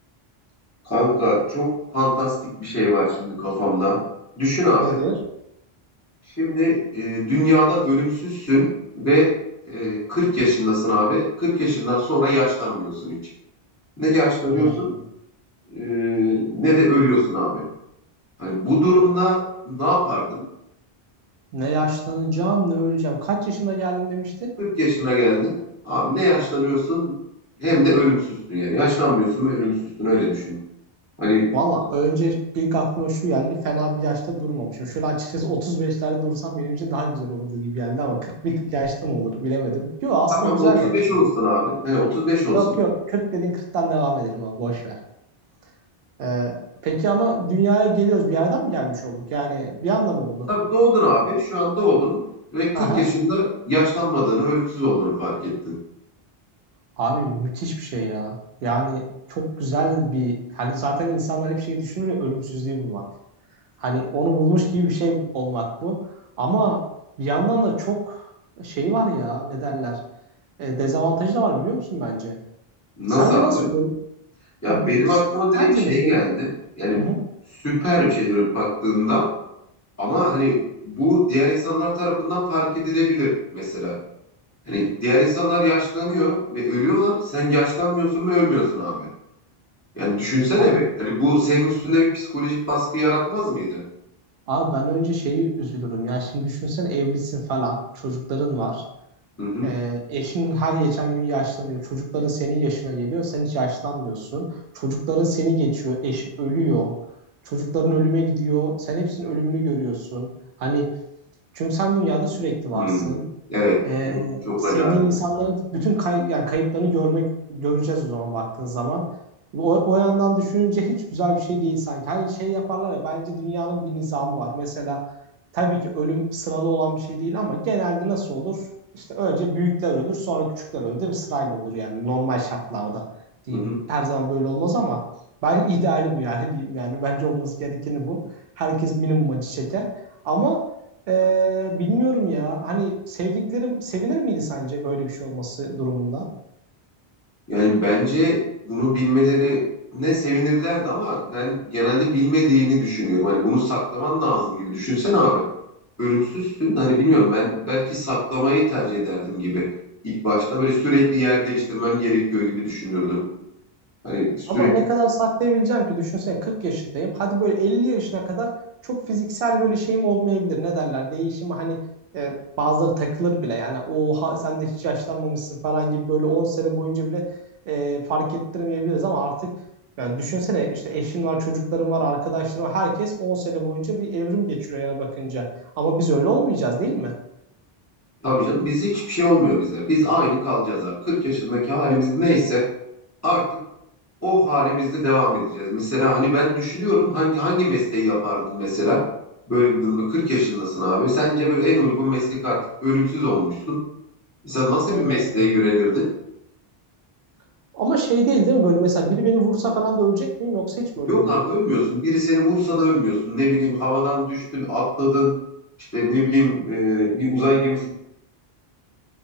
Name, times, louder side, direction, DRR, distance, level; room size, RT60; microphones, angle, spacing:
voice 1, 0.8-4.0 4.4-5.0 6.4-9.3 9.7-13.2 14.0-14.9 15.7-17.6 18.4-20.5 24.6-25.6 25.8-27.1 27.6-30.6 31.2-31.5 40.3-42.6 50.5-52.2 52.5-55.8 73.0-73.6 74.6-76.5 76.8-77.1 77.6-79.3 80.0-84.0 84.7-89.1 89.9-93.9 99.4-99.7 112.7-113.2 113.5-113.8 114.1-115.1 133.5-133.7 147.5-149.6 149.9-155.5 156.0-159.7 160.0-163.3 164.0-164.7 188.2-192.6 193.2-193.5 194.2-199.0 199.5-203.8 204.4-206.1 211.1-215.3 215.9-217.9, left 1 dB, 15° left, -9 dB, 1.0 m, -21 dB
voice 2, 4.8-5.1 14.5-14.8 21.5-24.5 31.5-40.9 42.5-45.0 46.2-46.6 46.8-50.5 52.7-53.0 57.0-63.1 63.8-66.0 66.4-66.8 67.2-68.3 68.6-70.0 70.6-72.4 73.2-73.9 74.7-74.9 75.5-76.2 77.0-77.2 90.6-90.8 94.5-98.8 99.6-106.9 107.5-110.3 110.6-110.9 111.5-113.2 113.8-114.4 114.7-119.1 119.5-125.0 125.5-128.6 128.9-133.0 133.5-135.0 135.4-138.2 138.6-139.9 140.2-140.6 141.1-146.3 164.5-168.5 168.8-171.8 172.1-177.3 177.7-179.5 180.0-185.5 185.8-187.1 204.9-205.6 207.7-211.4, right 3 dB, 75° right, 2 dB, 0.8 m, -23 dB
2.7 x 2.3 x 2.6 m, 0.79 s
omnidirectional pair, 1.0 m